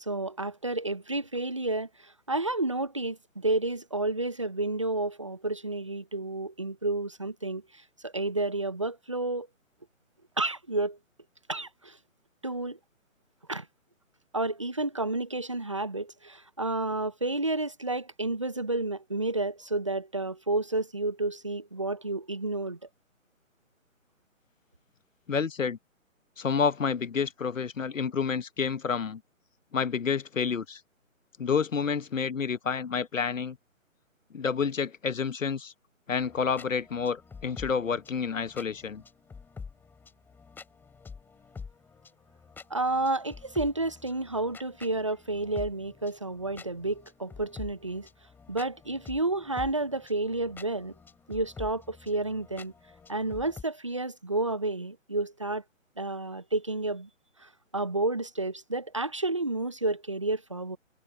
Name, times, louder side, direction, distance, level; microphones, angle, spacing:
voice 1, 0.0-9.5 10.4-11.0 11.5-12.0 12.4-12.8 13.5-13.7 14.3-22.8 42.7-48.1 48.5-50.9 51.3-52.7 53.1-55.6 56.0-57.1 57.4-60.8, right 2 dB, 25° right, 0.4 m, -31 dB
voice 2, 25.3-25.8 26.4-29.2 29.7-30.8 31.4-33.6 34.3-35.7 36.1-39.0, left 6 dB, 70° left, 1.2 m, -29 dB
sound 1, 36.2-53.6, left 5 dB, 5° left, 2.6 m, -48 dB
figure-of-eight pair, 150°, 41 cm